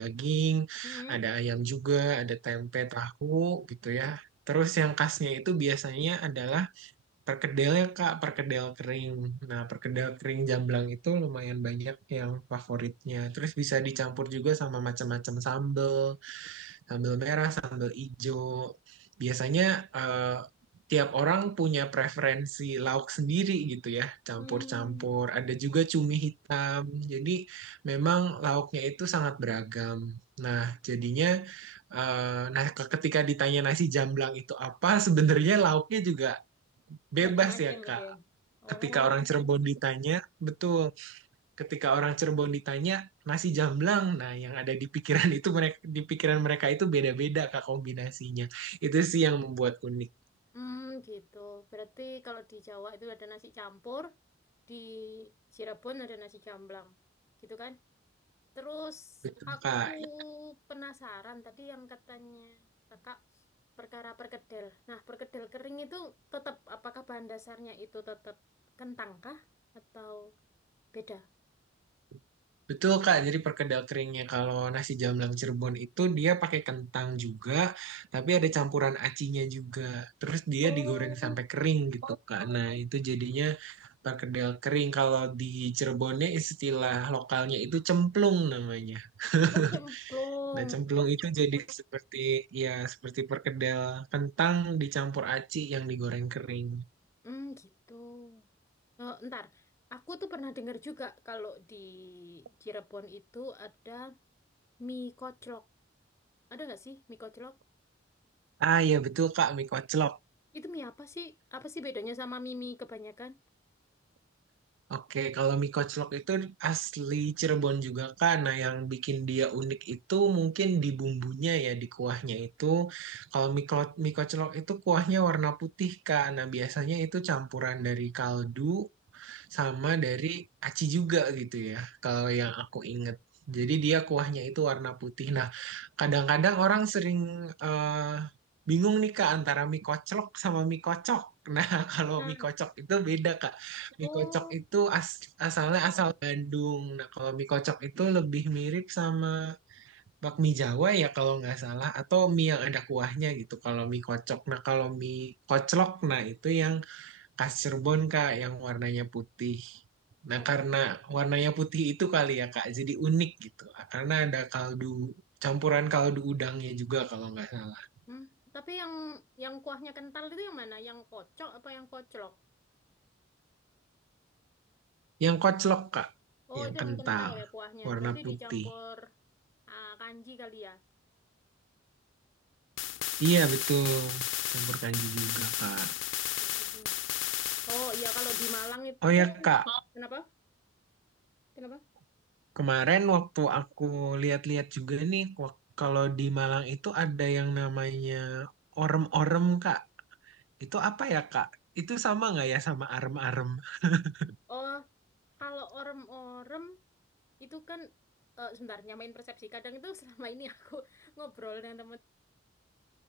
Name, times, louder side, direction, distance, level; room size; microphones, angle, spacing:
voice 1, 0.0-6.9 7.3-18.7 19.2-20.5 20.9-36.4 36.9-38.0 38.7-41.2 41.6-50.1 59.4-59.9 72.7-89.8 90.5-96.8 108.6-110.2 114.9-128.9 129.1-133.2 133.5-138.3 138.7-149.6 150.2-159.8 160.2-165.1 165.4-167.9 175.2-176.1 176.5-177.4 177.8-178.7 183.2-184.3 184.5-185.9 189.0-189.8 192.6-198.5 198.8-199.8 200.6-201.5 201.8-204.4, right 7 dB, 85° right, 0.4 m, -29 dB
voice 2, 0.8-1.2 24.4-25.1 37.2-38.2 38.6-39.5 50.5-54.1 54.7-56.9 57.4-57.8 58.6-59.2 59.5-62.6 62.9-63.2 63.8-68.4 68.8-69.4 69.9-70.3 70.9-71.3 80.6-81.4 89.5-90.8 97.2-98.5 99.0-99.7 99.9-104.2 104.8-105.6 106.5-107.6 110.5-113.4 142.2-142.5 144.0-144.5 160.3-160.6 168.1-172.3 176.5-179.1 179.7-180.8 185.2-186.0 186.4-186.9 187.7-189.5 190.0-190.3 191.6-191.8 204.5-204.9 205.4-206.8 207.4-207.9 208.4-212.0, left 2 dB, 15° left, 0.3 m, -43 dB
sound 1, 182.8-188.8, left 14 dB, 80° left, 0.5 m, -33 dB
7.0 x 2.7 x 4.9 m
head